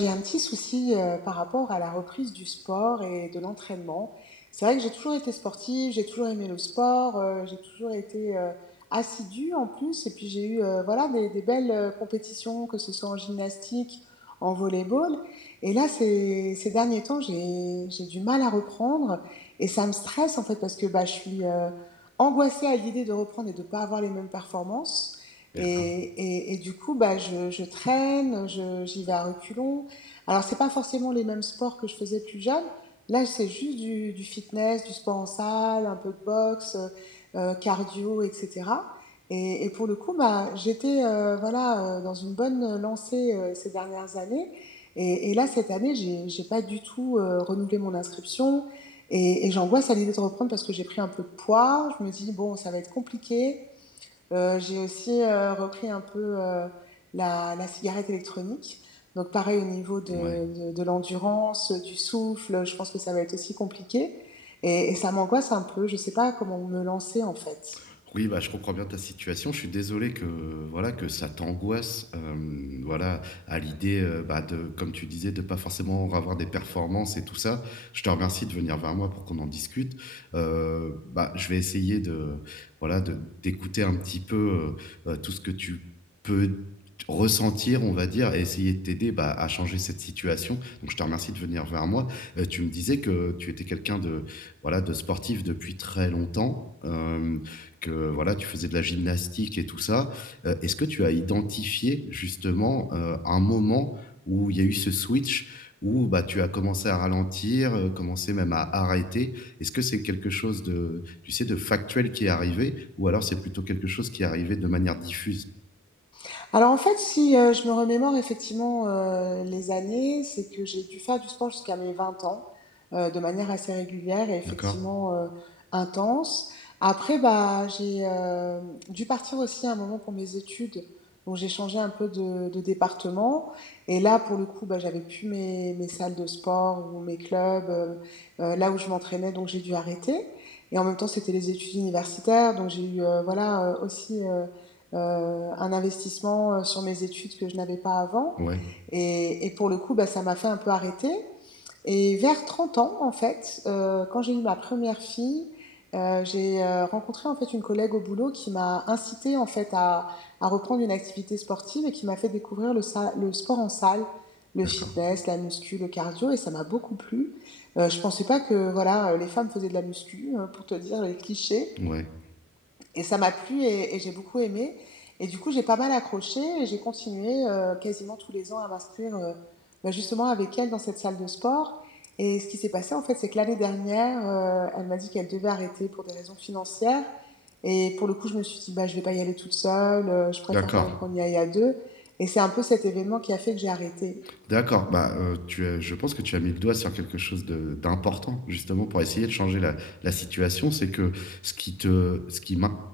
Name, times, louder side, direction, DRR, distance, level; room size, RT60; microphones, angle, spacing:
voice 1, 0.0-8.5 8.9-13.8 14.2-32.7 33.1-51.1 51.4-67.8 116.1-130.8 131.3-144.5 144.9-164.1 164.5-171.7 172.9-179.3 179.8-187.1 187.6-194.2, left 2 dB, 20° left, 7 dB, 1.0 m, -27 dB
voice 2, 25.5-25.9 60.1-60.4 67.8-85.8 86.2-86.6 87.1-103.9 104.3-115.4 124.6-124.8 148.4-148.6 164.6-164.9 171.8-172.0 190.5-190.9 194.5-202.7, left 2 dB, 40° left, 10 dB, 1.7 m, -28 dB
26.0 x 16.5 x 9.9 m, 0.75 s
head